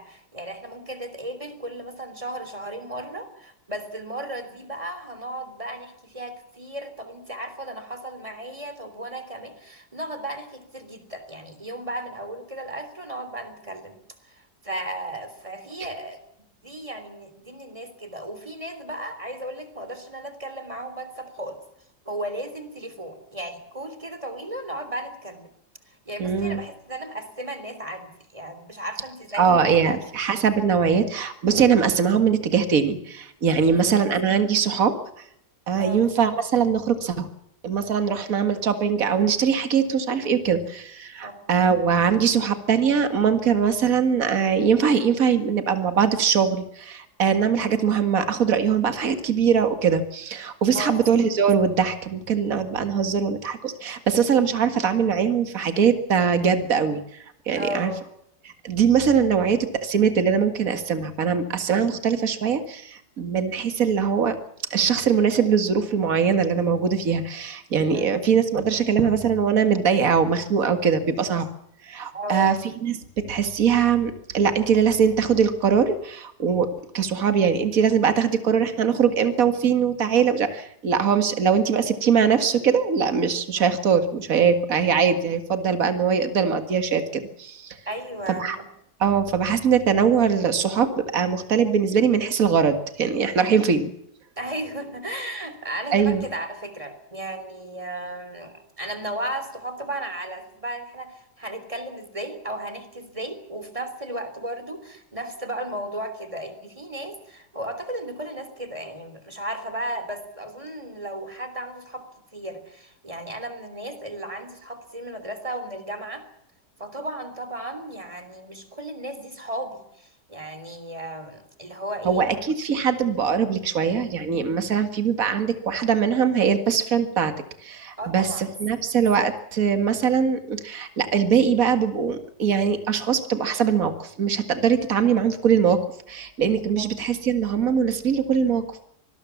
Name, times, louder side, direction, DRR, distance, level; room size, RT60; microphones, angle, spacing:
voice 1, 0.0-13.9 14.2-16.2 16.6-21.6 22.0-25.5 25.9-30.0 33.7-33.9 35.8-36.1 41.2-41.5 50.7-51.1 57.6-58.0 67.9-68.2 72.1-72.6 87.8-88.7 94.4-112.1 112.3-116.2 116.8-122.3 128.0-128.5 136.8-136.9, right 1 dB, 20° right, 10 dB, 3.4 m, -35 dB
voice 2, 26.2-26.6 29.4-35.0 35.7-37.3 37.6-57.0 57.5-57.9 58.6-64.4 64.7-71.5 71.8-72.6 72.8-76.7 76.9-87.8 88.4-88.6 89.0-93.9 95.9-96.2 122.1-127.3 127.6-138.8, right 6 dB, 55° right, 9 dB, 2.2 m, -22 dB
25.0 x 20.0 x 7.2 m, 0.73 s
omnidirectional pair, 1.8 m